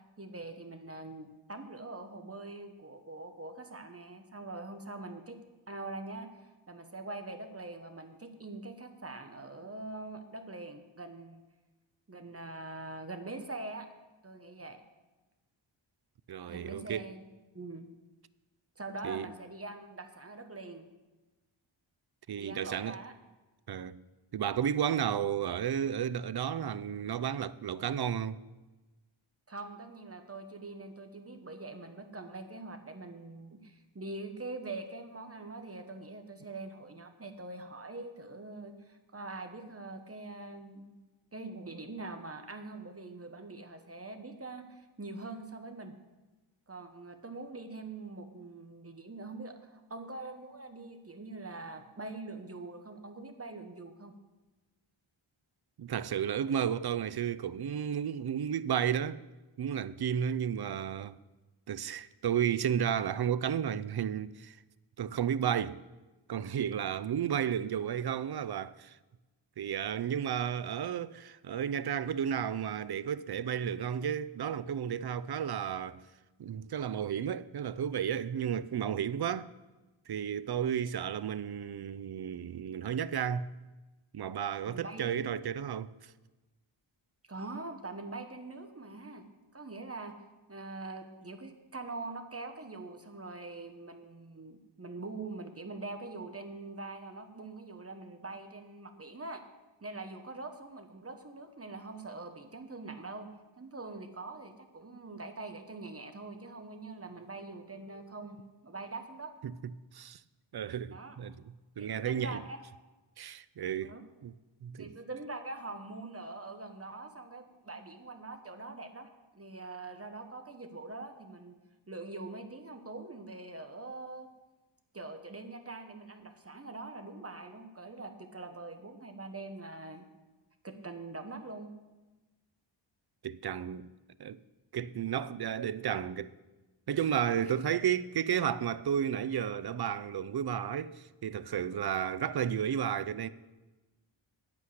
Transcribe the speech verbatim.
thì về thì mình uh, tắm rửa ở hồ bơi của của của khách sạn nè, xong rồi hôm sau mình check out ra nhá, là mình sẽ quay về đất liền và mình check in cái khách sạn ở đất liền gần gần uh, gần bến xe á, tôi nghĩ vậy. Gần Rồi, bến ok. xe. Ừ. Sau đó là mình Thì sẽ đi ăn đặc sản ở đất liền, đi thì ăn đặc lẩu sản cá. ờ, thì bà có biết quán nào ở ở, ở đó là nó bán lẩu lẩu cá ngon không? Không, tất nhiên là tôi chưa đi nên tôi chưa biết, bởi vậy mình mới cần lên kế hoạch để mình đi cái về cái món ăn đó. Thì tôi nghĩ là tôi sẽ lên hội nhóm để tôi hỏi thử có ai biết ờ, cái ờ, cái địa điểm nào mà ăn không, bởi vì người bản địa họ sẽ biết ờ, nhiều hơn so với mình. Còn ờ, tôi muốn đi thêm một địa điểm nữa, không biết ông có muốn đi kiểu như là bay lượn dù được không, ông có biết bay lượn dù không? Thật sự là ước mơ của tôi ngày xưa cũng muốn muốn biết bay đó, muốn làm chim đó, nhưng mà thật sự, tôi sinh ra là không có cánh rồi nên tôi không biết bay. Còn hiện là muốn bay lượn dù hay không á bà, thì ờ, nhưng mà ở ở Nha Trang có chỗ nào mà để có thể bay lượn không, chứ đó là một cái môn thể thao khá là khá là mạo hiểm ấy, khá là thú vị ấy, nhưng mà mạo hiểm quá thì tôi sợ là mình mình hơi nhát gan. Mà bà có thích chơi cái Bay trò chơi đó không? có, tại mình bay trên nước mà, có nghĩa là ờ, kiểu cái cano nó kéo cái dù, xong rồi mình mình bu mình kiểu mình đeo cái dù trên vai, rồi nó bung cái dù lên, mình bay trên mặt biển á, nên là dù có rớt xuống mình cũng rớt xuống nước, nên là không sợ bị chấn thương nặng đâu. Chấn thương thì có thì chắc cũng gãy tay gãy chân nhẹ nhẹ thôi, chứ không có như là mình bay dù trên ờ, không mà bay đáp xuống đất Ừ. đó. Tôi Thì nghe tôi thấy tính ra nhẹ. cái Ừ. ừ. Thì tôi tính ra cái hòn Mun ở ở gần đó, xong cái bãi biển quanh đó, chỗ đó đẹp lắm. Thì à, ra đó có cái dịch vụ đó, thì mình lượn dù mấy tiếng xong tối mình về ở chợ chợ đêm Nha Trang để mình ăn đặc sản ở đó là đúng bài luôn, cỡ là tuyệt là vời, bốn ngày ba đêm là kịch trình động đất luôn. Kịch trần, ờ, kịch nóc đến trần kịch. Nói chung là tôi thấy cái cái kế hoạch mà tôi nãy giờ đã bàn luận với bà ấy thì thật sự là rất là vừa ý bà, cho nên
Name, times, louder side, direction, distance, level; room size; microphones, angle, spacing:
voice 1, 0.2-5.4 5.7-11.4 12.1-13.9 14.2-14.8 16.5-17.2 17.5-17.9 18.8-20.9 22.3-23.1 29.5-40.9 41.3-45.9 46.7-54.1 84.6-85.2 87.3-89.2 89.5-90.2 90.5-99.4 99.8-103.3 103.6-109.3 110.9-111.1 111.8-112.6 113.8-114.0 114.8-119.1 119.3-121.6 121.9-124.3 124.9-130.1 130.6-131.7 137.5-137.6, right 2 dB, 30° right, 1.2 m, -43 dB
voice 2, 16.3-17.1 19.0-19.3 22.3-23.0 23.7-24.0 24.3-28.4 55.8-59.2 59.6-61.2 61.7-64.6 65.0-65.8 66.3-69.0 69.6-76.0 76.4-79.5 80.1-83.5 84.1-85.9 109.4-109.5 109.9-110.2 110.5-111.4 111.8-112.4 113.2-113.9 114.2-114.3 114.6-114.9 133.2-133.9 134.2-134.4 134.7-136.3 136.9-143.3, right 9 dB, 50° right, 0.5 m, -32 dB
9.4 x 8.5 x 6.4 m
wide cardioid pair, 75°, 49 cm